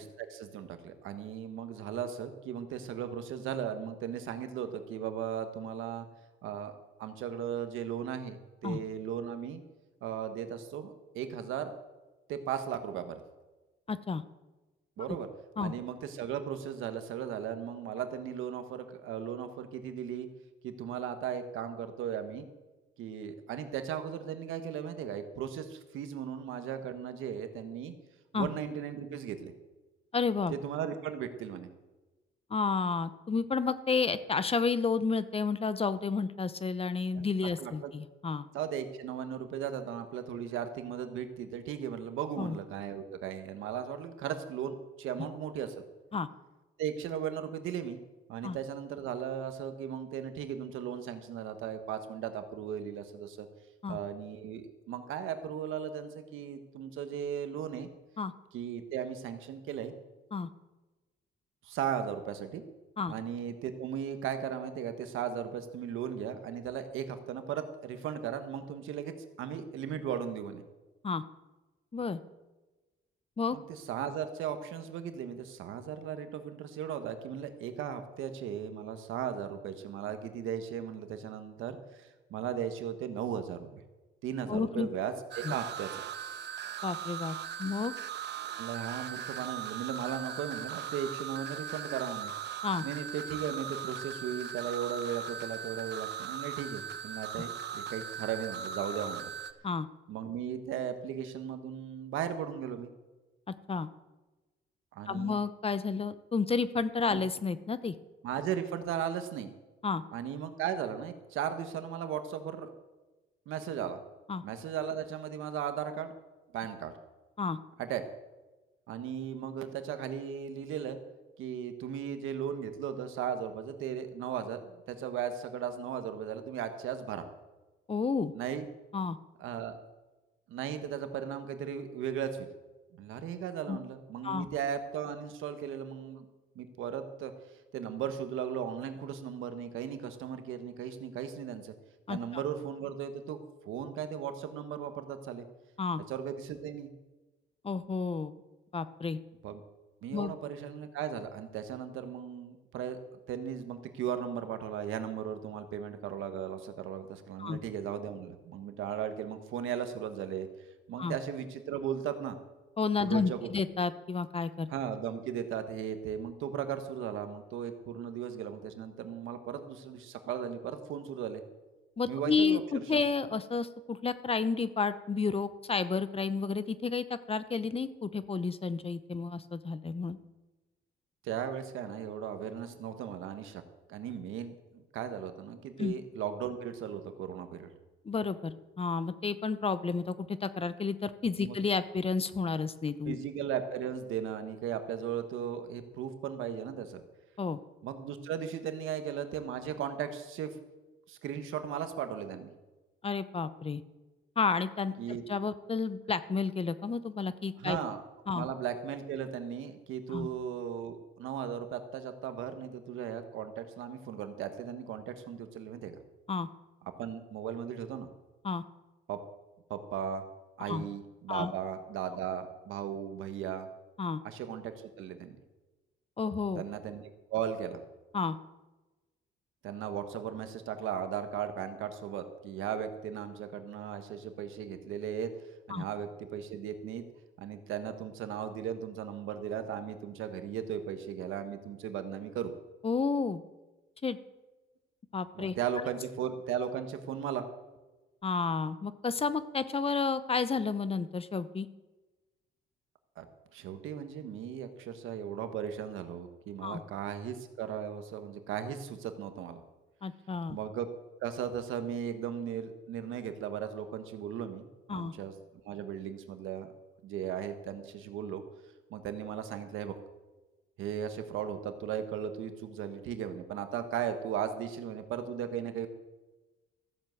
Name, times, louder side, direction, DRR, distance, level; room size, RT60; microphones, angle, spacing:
voice 1, 0.0-6.1 6.4-9.6 10.0-11.7 12.3-13.2 15.0-15.3 15.6-20.3 20.6-22.5 23.0-27.9 28.3-29.5 30.5-31.7 37.2-37.3 37.6-37.9 38.5-45.8 46.8-48.0 48.3-53.5 53.9-57.9 58.5-59.9 61.6-62.6 63.1-70.6 73.5-83.8 84.2-86.0 88.4-92.3 92.8-99.3 100.1-102.9 104.9-105.4 107.1-107.2 108.2-109.5 110.1-112.7 113.5-114.0 114.4-116.1 116.5-116.9 117.8-118.0 118.9-121.0 121.4-127.2 128.3-128.6 129.4-129.8 130.5-132.5 132.9-136.3 136.5-137.3 137.7-141.7 142.1-143.4 143.6-145.4 146.1-146.9 149.4-149.6 150.0-153.0 153.3-160.5 160.9-162.4 163.0-163.5 164.7-171.4 172.1-172.6 172.9-173.0 181.2-183.6 183.9-187.7 191.4-191.5 193.0-197.0 197.8-200.6 201.1-202.5 205.0-205.2 207.6-208.0 208.3-216.0 217.0-218.1 219.1-219.2 219.7-220.3 220.6-223.7 224.2-225.4 226.6-227.0 227.3-227.8 229.6-235.3 235.7-237.1 237.4-242.5 245.3-247.5 253.2-253.3 253.5-259.6 260.5-260.9 261.2-265.3 265.6-266.7 267.0-268.4 268.9-269.9 270.8-275.9, right 9 dB, 85° right, 8 dB, 1.3 m, -37 dB
voice 2, 13.9-14.2 15.6-15.7 28.3-28.5 30.1-30.5 32.5-38.5 42.4-42.6 46.1-46.3 48.4-48.6 53.8-54.0 58.2-58.3 60.3-60.5 63.0-63.1 71.0-71.2 71.9-72.2 73.4-73.6 84.5-84.9 85.4-85.5 86.8-87.9 92.6-92.9 97.3-97.4 99.6-99.9 103.5-103.9 105.1-108.0 109.8-110.0 114.3-114.4 117.4-117.6 127.9-128.3 128.9-129.2 133.7-133.8 134.2-134.5 142.1-142.4 145.8-146.0 147.6-148.3 148.7-149.2 150.1-150.3 157.4-157.6 161.0-161.2 162.8-164.7 172.0-180.2 185.8-185.9 188.0-193.2 197.4-197.6 203.0-203.8 204.4-207.8 208.3-208.5 210.1-210.3 216.3-216.5 218.4-218.6 220.7-220.8 221.3-221.5 224.0-224.2 226.2-226.6 228.1-228.4 235.7-235.8 242.8-243.4 244.0-244.2 245.1-245.6 248.2-251.7 256.6-256.8 260.0-260.6 264.9-265.1, left 5 dB, 30° left, 14 dB, 0.8 m, -31 dB
sound 1, 85.3-99.5, right 9 dB, 60° right, 0.8 m, -39 dB
14.5 x 7.3 x 7.9 m, 1.1 s
cardioid pair, 90°, 20 cm